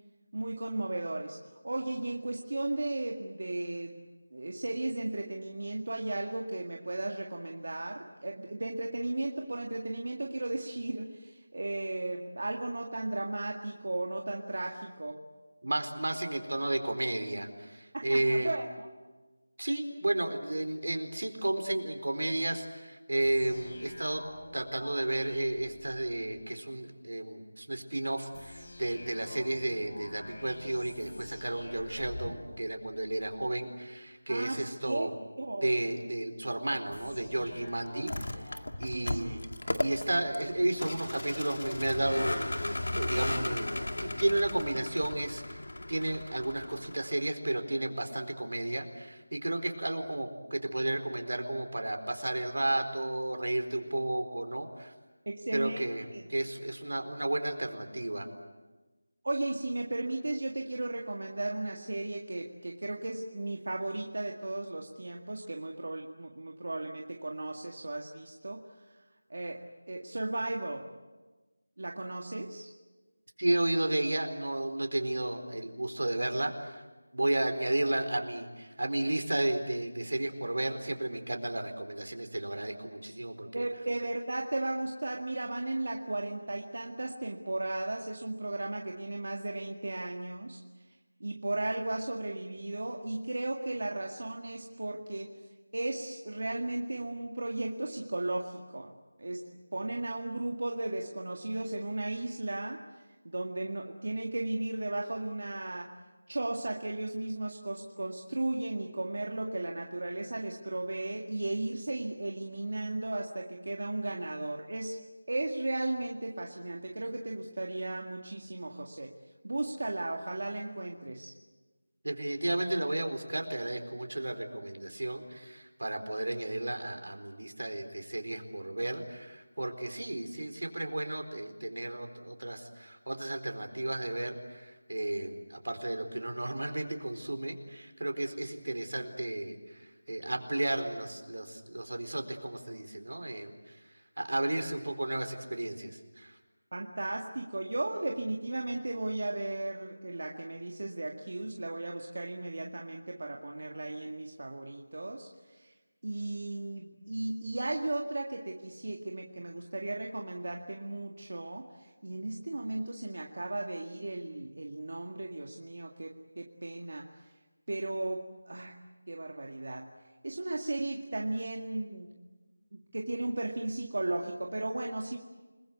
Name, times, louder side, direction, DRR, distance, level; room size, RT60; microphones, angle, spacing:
voice 1, 0.3-4.0 4.3-15.2 17.9-18.7 34.3-35.7 38.0-38.1 38.9-39.3 55.3-56.3 59.2-68.7 69.3-70.9 71.8-72.7 83.5-90.6 91.2-95.4 95.7-98.9 99.2-102.8 103.2-105.9 106.3-115.0 115.3-119.1 119.4-121.3 146.7-155.7 156.0-167.1 167.7-168.8 169.1-169.9 170.2-172.1 172.7-175.2, right 2 dB, 45° right, 1 dB, 2.0 m, -35 dB
voice 2, 15.6-18.5 19.6-24.2 24.5-35.1 35.6-38.4 38.8-39.4 39.8-43.7 44.0-45.6 45.9-54.9 55.5-58.3 73.4-76.8 77.1-83.6 122.0-143.5 144.2-146.4, right 1 dB, 75° right, 6 dB, 4.3 m, -33 dB
sound 1, 23.2-26.5 28.3-33.6 36.9-39.6, left 1 dB, 50° left, 4.1 m, -48 dB
Vehicle, 37.9-47.3, left 1 dB, 70° left, 2.2 m, -36 dB
30.0 x 21.0 x 8.3 m, 1.2 s
figure-of-eight pair, 180°, 0 cm